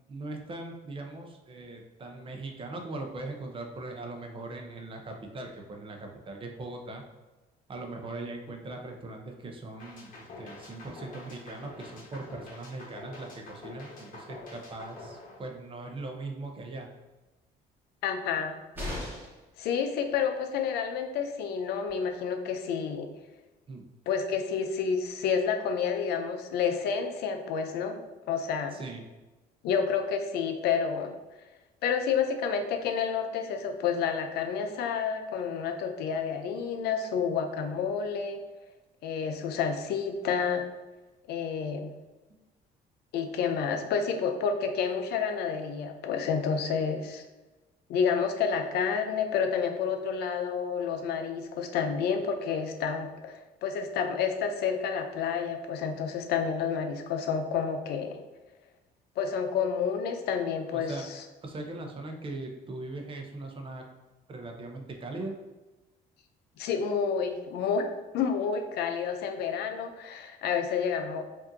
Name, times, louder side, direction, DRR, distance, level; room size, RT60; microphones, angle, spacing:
voice 1, 0.1-7.0 7.7-16.9 23.7-23.8 28.7-29.0 42.3-42.4 60.7-61.0 61.4-63.8 64.3-65.4, right 2 dB, 30° right, 3 dB, 0.6 m, -40 dB
sound 1, 9.8-16.0, left 2 dB, 55° left, 1.2 m, -46 dB
voice 2, 18.0-18.6 19.6-23.1 24.1-28.0 28.3-28.8 29.6-31.2 31.8-38.4 39.0-40.7 41.3-41.9 43.1-47.2 47.9-58.2 59.2-60.9 66.6-67.9 68.1-71.2, left 6 dB, 75° left, 6 dB, 0.5 m, -29 dB
sound 2, 18.7-19.5 21.4-21.5 21.9-22.0, left 1 dB, 15° right, 1.2 m, -36 dB
5.0 x 2.6 x 2.6 m, 1.1 s
cardioid pair, 110°, 17 cm